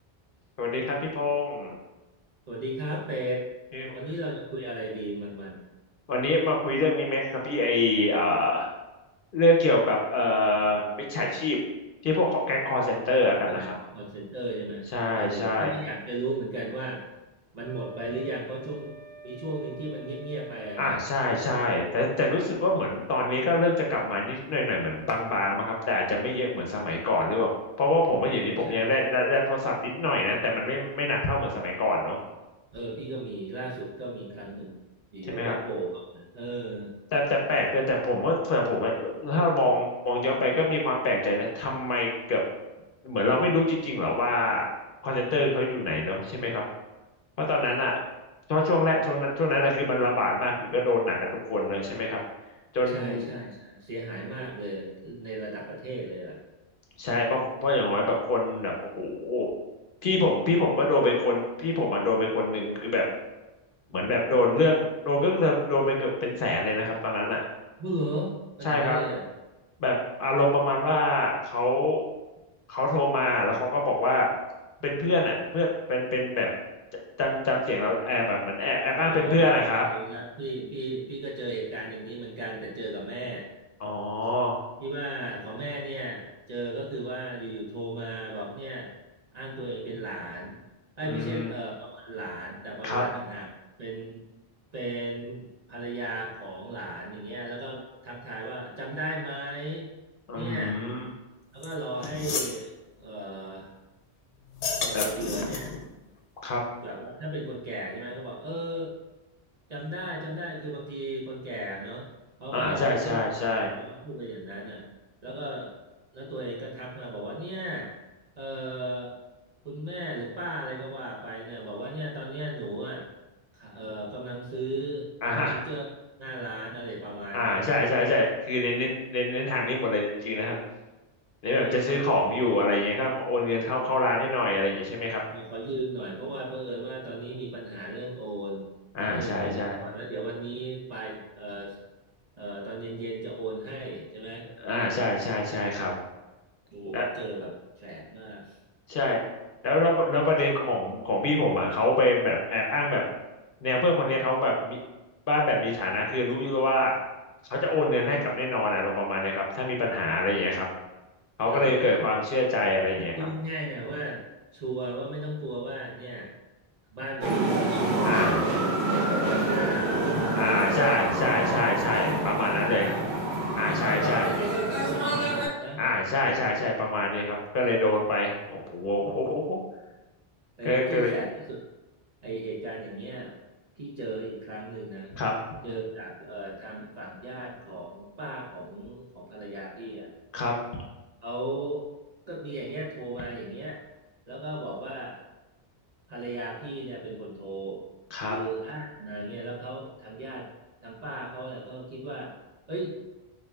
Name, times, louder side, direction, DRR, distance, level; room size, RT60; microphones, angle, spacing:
voice 1, 0.6-1.7 3.7-3.9 6.1-8.7 9.3-11.6 12.0-13.7 14.9-15.7 20.8-27.5 27.8-32.2 35.3-35.5 37.1-42.4 43.0-44.7 45.0-46.6 47.4-47.9 48.5-52.2 52.7-53.3 57.0-59.5 60.0-63.1 63.9-67.4 68.6-69.0 69.8-72.1 72.7-74.3 74.8-76.5 76.9-79.8 83.8-84.6 91.0-91.5 92.8-93.0 100.3-101.1 104.9-105.0 106.4-106.6 112.5-113.7 125.2-125.6 127.3-130.6 131.4-135.2 138.9-139.8 144.6-145.9 146.9-147.1 148.9-149.2 149.6-153.0 153.6-154.8 155.3-156.9 157.5-160.7 161.4-163.1 168.0-168.4 170.4-172.9 173.6-174.3 175.8-179.6 180.6-181.1 185.1-185.3 190.3-190.5 198.1-198.4, left 2 dB, 60° left, 0 dB, 0.7 m, -25 dB
voice 2, 2.5-3.5 3.9-5.6 13.5-14.8 15.1-17.0 17.5-19.0 19.2-21.0 28.6-28.8 32.7-34.8 35.1-37.0 52.9-56.4 67.8-69.2 79.0-83.5 84.8-88.9 89.3-90.6 91.0-93.5 93.8-94.2 94.7-99.9 100.3-100.8 101.5-102.7 103.0-103.7 104.7-105.7 106.8-108.9 109.7-112.1 112.4-114.9 115.2-115.7 116.1-117.9 118.4-119.1 119.6-123.1 123.5-125.1 125.4-125.9 126.2-128.0 128.6-128.9 131.6-132.0 135.3-138.7 139.1-141.8 142.4-144.4 146.7-148.6 161.5-162.0 163.2-164.2 164.5-166.3 166.9-168.7 168.9-171.0 171.5-173.1 173.6-175.8 180.6-181.6 182.2-183.4 183.8-185.2 185.6-190.1 191.2-191.9 192.3-193.8 194.3-195.2 196.1-197.8 198.3-200.5 200.8-202.3 202.7-203.0, right 1 dB, 45° right, -4 dB, 0.7 m, -35 dB
Wind instrument woodwind instrument, 17.6-21.9, equal, 65° right, 1.1 m, -47 dB
sound 1, 101.6-101.7 102.0-102.6 104.5-105.8, left 5 dB, 85° left, 0.9 m, -31 dB
sound 2, 167.2-175.5, right 2 dB, 80° right, 1.2 m, -27 dB
6.2 x 2.6 x 2.3 m, 1.0 s
omnidirectional pair, 1.1 m